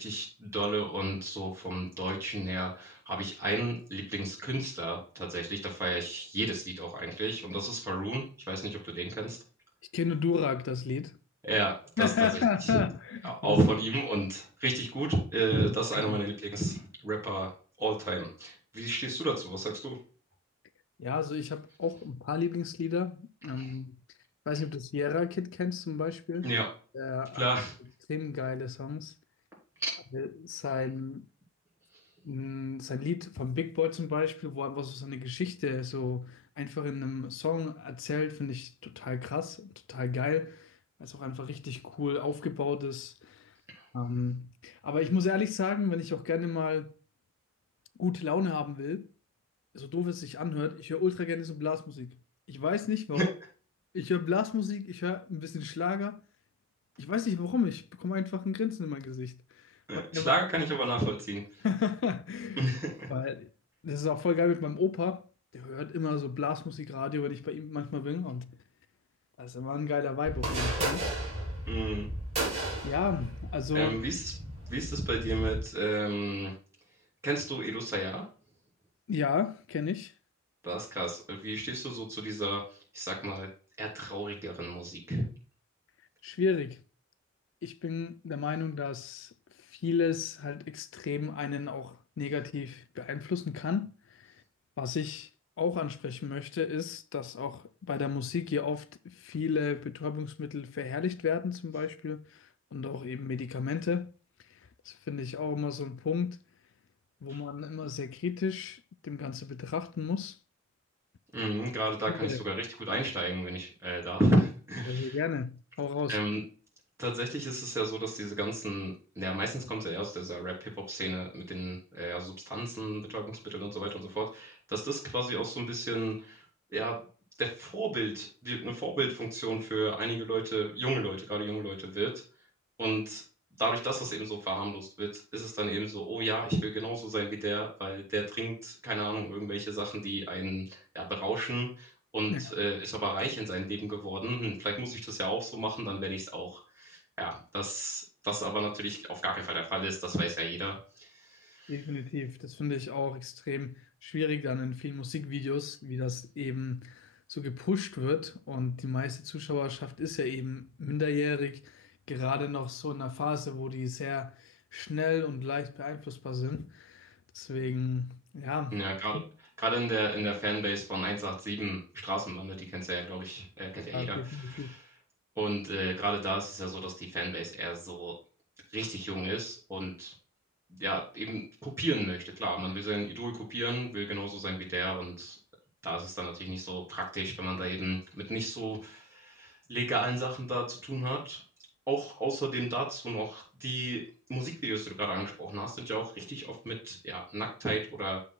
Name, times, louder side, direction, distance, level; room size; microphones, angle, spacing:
voice 1, 0.0-9.4 11.4-12.8 13.2-17.5 17.8-20.0 23.6-23.8 26.4-26.6 27.3-27.7 29.8-29.9 43.7-43.8 53.1-53.2 59.9-61.4 62.6-63.1 71.7-72.1 73.7-74.3 74.7-76.5 77.2-78.2 80.6-82.6 82.9-83.5 83.8-85.2 107.3-107.4 111.3-115.2 116.1-116.4 117.0-126.4 126.7-127.0 127.4-132.1 132.8-133.2 133.6-151.1 151.4-151.8 168.7-169.2 169.6-174.9 175.4-178.1 178.7-180.1 180.8-185.4 185.8-191.4 191.9-194.0 194.3-198.2, right 1 dB, 15° right, 3.0 m, -33 dB
voice 2, 9.9-11.2 12.0-13.7 15.9-16.2 21.0-24.0 24.5-26.5 26.9-27.5 28.1-29.1 30.1-31.3 32.2-40.7 41.0-43.4 43.9-46.9 48.0-49.1 49.7-52.2 52.5-53.3 53.9-56.2 57.0-59.4 60.1-60.6 61.6-62.7 63.1-63.5 63.8-65.2 65.5-68.6 69.4-71.1 72.8-74.0 79.1-80.1 86.2-86.8 87.6-89.3 89.7-94.3 94.8-95.3 95.6-102.2 102.7-104.1 104.9-106.4 107.2-110.4 112.1-112.4 114.9-116.2 142.3-142.5 151.7-168.8 169.1-169.2 173.9-174.8, left 6 dB, 65° left, 0.4 m, -32 dB
sound 1, 70.3-75.6, right 1 dB, 30° right, 3.2 m, -34 dB
14.0 x 4.9 x 2.2 m
head